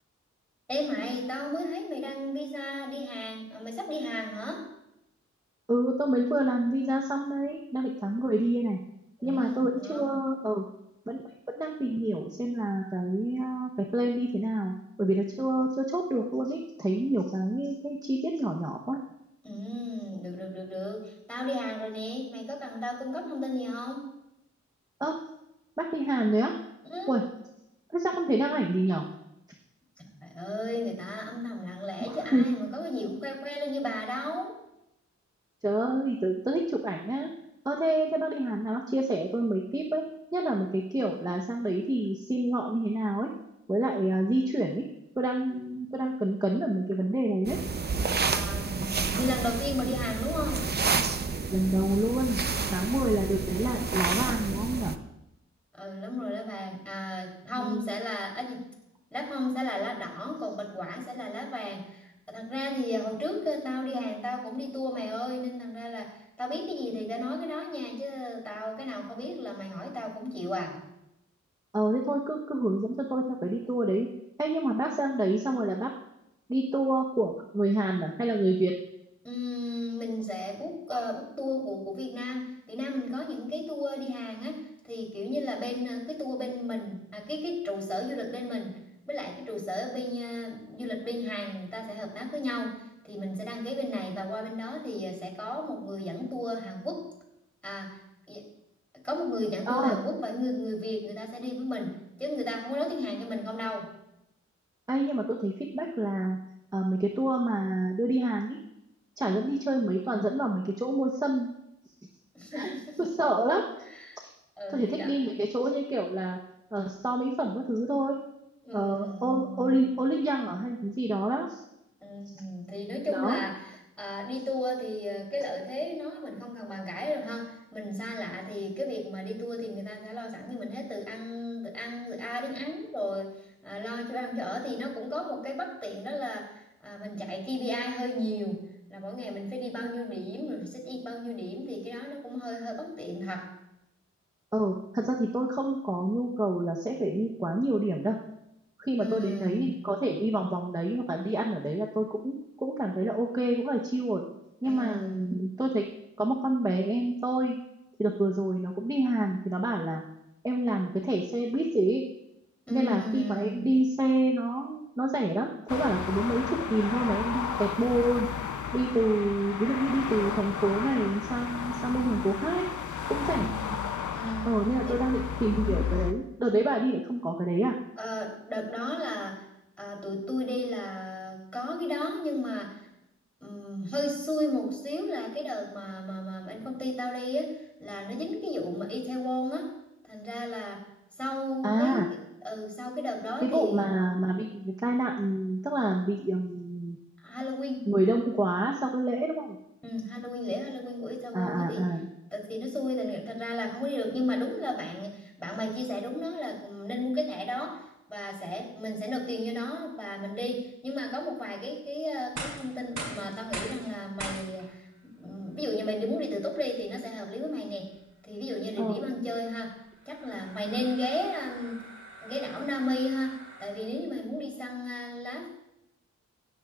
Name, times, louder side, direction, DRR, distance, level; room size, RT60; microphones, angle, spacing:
voice 1, 0.7-4.6 9.2-10.2 19.4-24.1 26.9-27.2 30.2-34.5 48.3-50.7 52.8-53.1 55.8-58.6 59.1-70.8 79.2-88.8 89.1-97.1 97.6-98.0 98.3-98.4 98.9-103.9 109.2-109.4 112.3-113.1 114.0-114.2 114.6-115.1 118.6-119.8 122.0-133.3 133.6-138.6 138.9-143.5 149.0-149.7 154.6-155.5 162.7-163.7 173.3-173.7 174.1-175.3 175.6-176.0 178.0-179.5 179.8-182.9 183.4-189.8 190.1-190.8 191.2-192.2 192.4-193.9 197.2-197.9 199.8-201.9 202.3-217.9 218.3-219.8 220.1-221.8 222.2-225.5, left 1 dB, 5° left, -1 dB, 3.5 m, -34 dB
voice 2, 5.7-8.8 9.2-10.6 11.1-11.2 11.6-19.0 25.0-25.2 25.8-26.5 27.1-27.2 27.9-29.0 32.1-32.5 35.6-37.3 37.6-40.0 40.3-43.3 43.7-44.8 45.2-47.6 51.5-52.4 52.7-54.9 57.6-57.9 71.7-74.1 74.4-75.9 76.5-78.7 80.9-81.0 99.7-100.0 104.9-106.4 106.7-108.6 109.2-111.5 112.5-113.6 114.7-116.4 116.7-118.2 118.7-121.6 123.1-123.4 139.8-139.9 144.5-148.2 148.8-154.2 154.6-155.9 156.2-157.6 158.0-160.0 160.4-162.0 162.7-166.4 166.7-168.3 168.7-172.7 173.1-173.5 174.4-177.7 191.6-192.1 193.4-197.0 197.9-199.6 201.3-202.1 218.8-219.0, right 1 dB, 10° right, 1 dB, 1.0 m, -28 dB
sound 1, 47.4-55.0, right 4 dB, 35° right, 0.7 m, -30 dB
sound 2, 165.7-176.1, left 8 dB, 85° left, 0.7 m, -33 dB
sound 3, 212.2-224.1, right 2 dB, 75° right, 6.1 m, -44 dB
16.5 x 16.5 x 2.5 m, 0.84 s
wide cardioid pair, 135°, 29 cm